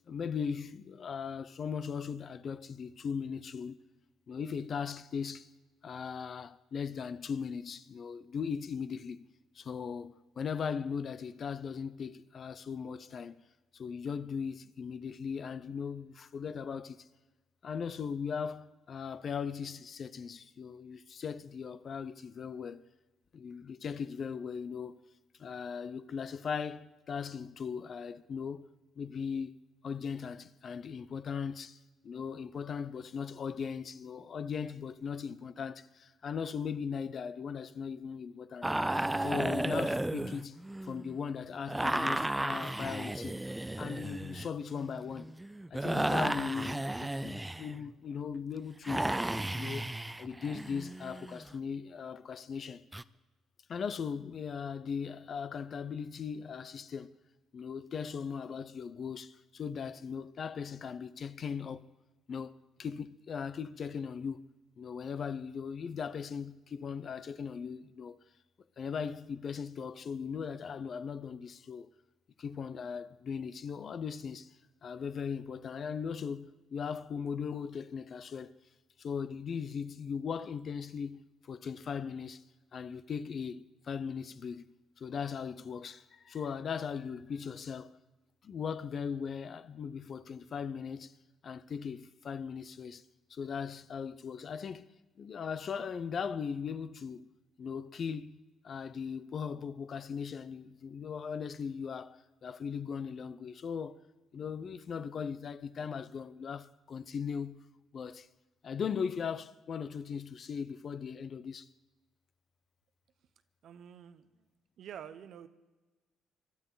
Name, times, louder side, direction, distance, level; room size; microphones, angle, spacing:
voice 1, 0.1-3.8 4.3-5.5 5.8-9.2 9.5-13.4 13.7-17.1 17.6-22.9 23.3-25.0 25.4-28.7 29.0-29.5 29.8-31.8 32.0-38.7 39.2-43.4 43.8-45.3 45.7-49.0 49.5-52.9 53.7-57.1 57.5-61.9 62.3-64.4 64.8-68.2 68.8-71.9 72.4-74.6 74.8-78.5 79.0-82.4 82.7-84.6 85.0-88.0 88.4-91.1 91.4-93.0 93.3-94.9 95.2-97.3 97.6-98.4 98.6-104.0 104.3-107.6 107.9-108.3 108.6-111.7, left 6 dB, 50° left, 0.7 m, -38 dB
sound 1, 38.6-41.2 41.7-47.9 48.8-51.5 52.9-53.0, right 1 dB, 10° right, 0.4 m, -34 dB
voice 2, 113.6-114.5 114.8-115.5, right 9 dB, 65° right, 0.9 m, -48 dB
23.0 x 12.5 x 3.9 m
cardioid pair, 80°, 0 cm